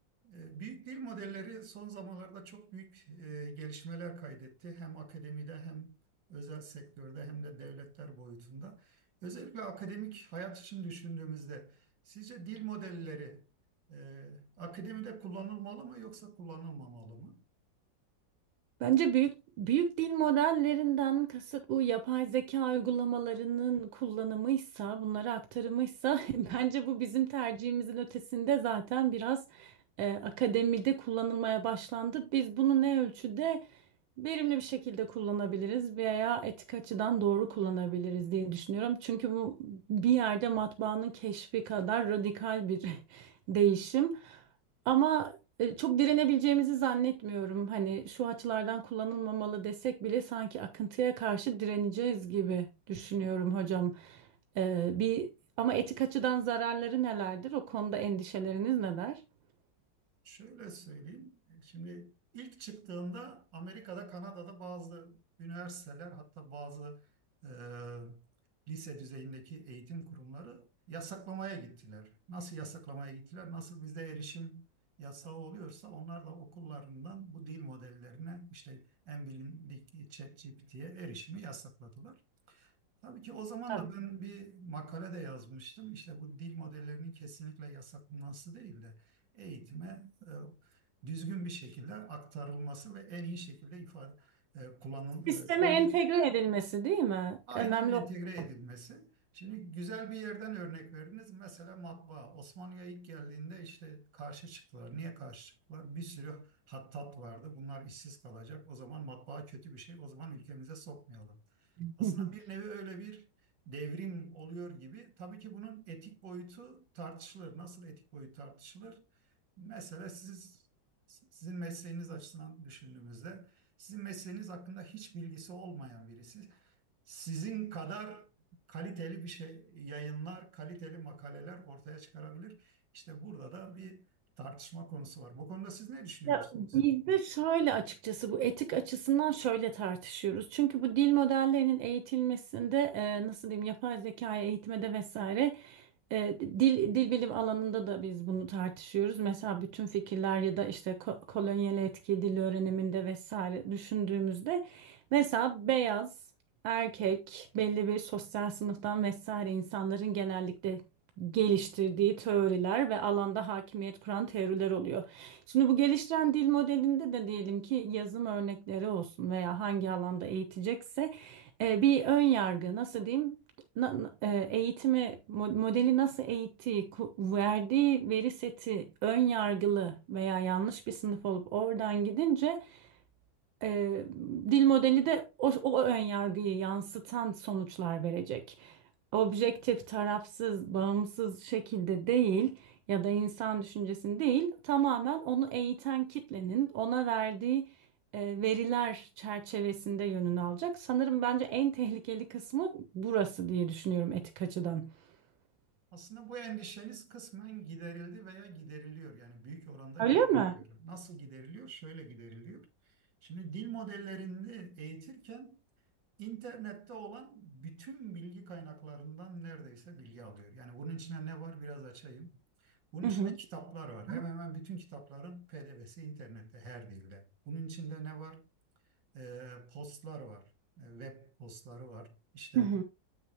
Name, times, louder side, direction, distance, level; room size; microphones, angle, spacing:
voice 1, 0.2-6.0 6.3-13.4 13.9-17.4 60.3-67.0 67.4-68.2 68.7-74.7 75.0-82.2 82.5-82.7 83.0-96.0 97.5-111.4 112.0-113.3 113.7-119.0 119.6-120.6 121.1-126.7 127.1-128.3 128.7-134.1 134.4-136.7 205.9-210.2 210.6-212.7 213.2-215.6 216.2-222.3 222.6-228.5 229.1-230.5 230.8-232.7, right 5 dB, 70° right, 2.0 m, -44 dB
voice 2, 18.8-33.7 34.2-44.4 44.9-54.2 54.6-55.3 55.6-59.2 83.7-83.8 95.3-98.0 111.8-112.3 136.3-156.1 156.6-160.8 161.2-173.3 173.8-182.9 183.6-188.8 189.1-197.7 198.1-204.9 210.0-210.6 223.0-223.3 224.1-224.2 232.6-232.8, right 10 dB, 90° right, 1.5 m, -31 dB
7.9 x 6.1 x 3.0 m
omnidirectional pair, 2.0 m